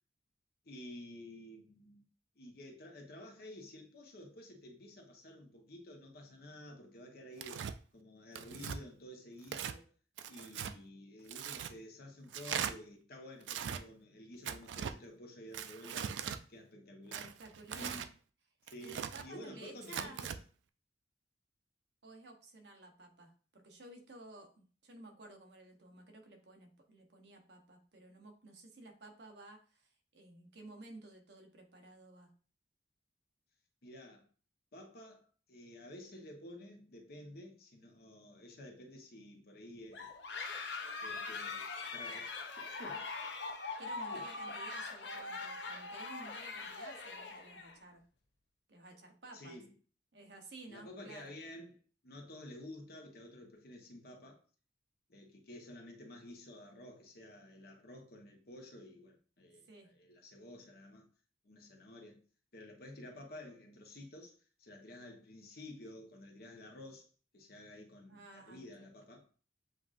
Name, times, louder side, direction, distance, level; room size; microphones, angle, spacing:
voice 1, 0.6-2.0 2.4-9.9 10.3-16.1 16.5-17.3 17.7-18.1 18.7-20.4 33.8-34.3 34.7-40.1 40.7-43.1 44.1-44.3 49.3-49.7 50.7-51.8 52.0-54.4 55.1-61.1 61.4-62.2 62.5-67.1 67.3-69.3, left 1 dB, 60° left, 1.0 m, -51 dB
Tearing, 7.4-7.7 8.3-8.8 9.4-9.8 10.2-10.7 11.3-11.7 12.3-12.7 13.4-13.8 14.4-15.0 15.5-16.4 17.1-18.1 18.7-19.2 19.8-20.4, right 8 dB, 90° right, 0.3 m, -40 dB
voice 2, 17.2-18.0 18.8-20.2 22.0-32.3 43.8-48.0 48.7-49.6 50.1-51.3 59.7-59.9 68.1-68.9, right 2 dB, 70° right, 0.9 m, -54 dB
sound 1, 39.9-47.8, left 3 dB, 85° left, 0.7 m, -42 dB
7.7 x 2.6 x 2.5 m
head